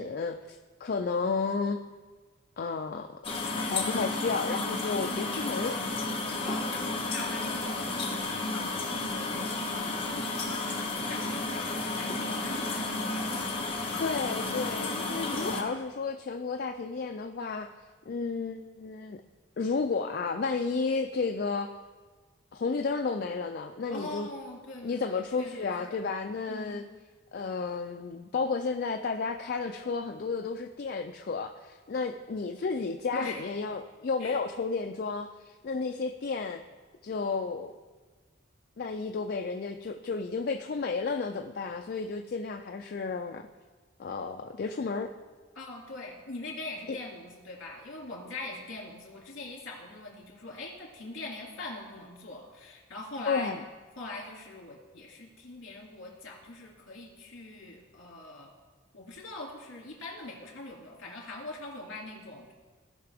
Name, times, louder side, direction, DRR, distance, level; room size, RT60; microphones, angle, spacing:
voice 1, 0.0-1.8 2.6-3.2 3.5-5.8 14.0-17.7 18.1-19.2 19.6-21.7 22.5-24.3 24.8-26.8 27.3-36.6 37.0-37.7 38.8-43.4 44.0-45.1 53.3-53.6, left 4 dB, 45° left, 4 dB, 0.3 m, -32 dB
sound 1, 3.2-15.6, left 2 dB, 25° left, 1.4 m, -32 dB
voice 2, 6.4-8.3 8.6-9.4 11.1-13.3 13.7-14.0 23.9-26.0 26.5-26.8 33.1-33.4 34.2-34.4 45.5-53.5 54.0-58.5 58.9-62.5, left 2 dB, 70° left, -1 dB, 2.5 m, -42 dB
17.0 x 5.7 x 3.5 m, 1.4 s
head